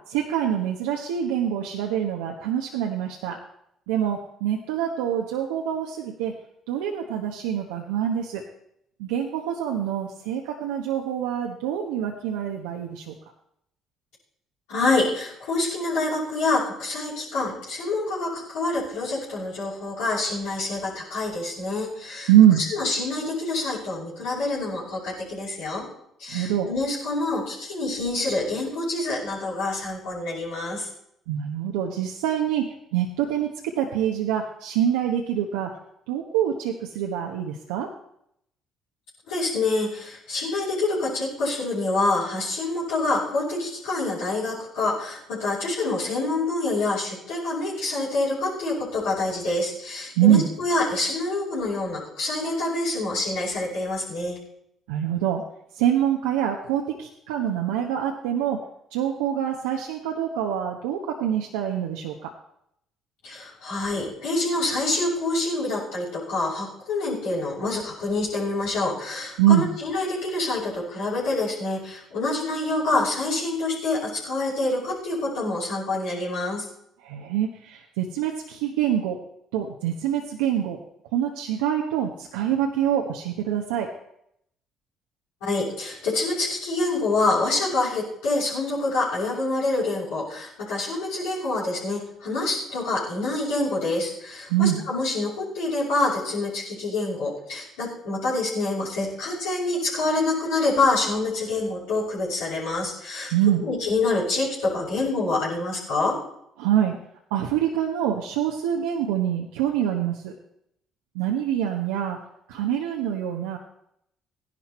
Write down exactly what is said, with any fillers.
世界の珍しい言語を調べるのが楽しくなりました。でもネットだと情報が多すぎてどれが正しいのか不安です。言語保存の正確な情報はどう見分ければいいでしょうか？はい。公式な大学や国際機関、専門家が関わるプロジェクトの情報が信頼性が高いですね。うん、複数の信頼できるサイトを見比べるのも効果的ですよ。なるほど。ユネスコの危機に瀕する言語地図などが参考になります。なるほど。実際にネットで見つけたページが信頼できるか、どこをチェックすればいいですか？そうですね。信頼できるかチェックするには、発信元が公的機関や大学か、また著者の専門分野や出典が明記されているかということが大事です。ユネスうん。コやエスノローグのような国際データベースも信頼されていますね。なるほど。専門家や公的機関の名前があっても、情報が最新かどうかはどう確認したらいいのでしょうか？はい。ページの最終更新日だったりとか、発行年っていうのをまず確認してみましょう。他のうん。信頼できるサイトと比べてですね、同じ内容が最新として扱われているかっていうことも参考になります。へえ。絶滅危機言語と絶滅言語、この違いと使い分けを教えてください。はい。絶滅危機言語は話者が減って存続が危ぶまれる言語。また消滅言語はですね、話す人がいない言語です。話者がうん。もし残っていれば絶滅危機言語。なまたですね、まあせ完全に使われなくなれば消滅言語と区別されます。特うん。に気になる地域とか言語はありますか？はい。アフリカの少数言語に興味があります。ナミビアンやカメルーンのような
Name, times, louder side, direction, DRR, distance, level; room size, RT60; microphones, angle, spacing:
voice 1, 0.1-3.4 3.9-6.3 6.7-8.4 9.0-13.1 22.3-22.6 26.3-26.7 31.3-33.5 33.8-35.7 36.1-37.9 50.2-50.5 54.9-55.4 55.7-58.6 58.9-62.1 69.4-69.7 77.0-79.2 79.5-80.8 81.1-83.9 94.5-94.8 103.3-103.7 106.6-107.0 107.3-110.3 111.1-112.2 112.5-113.6, right 10 dB, 85° right, 1 dB, 1.2 m, -25 dB
voice 2, 14.7-22.3 22.7-25.9 26.2-30.9 39.3-54.4 63.2-76.6 85.4-103.3 103.6-106.2, left 2 dB, 80° left, -10 dB, 6.1 m, -26 dB
16.0 x 11.5 x 4.4 m, 0.75 s
hypercardioid pair, 55°, 0 cm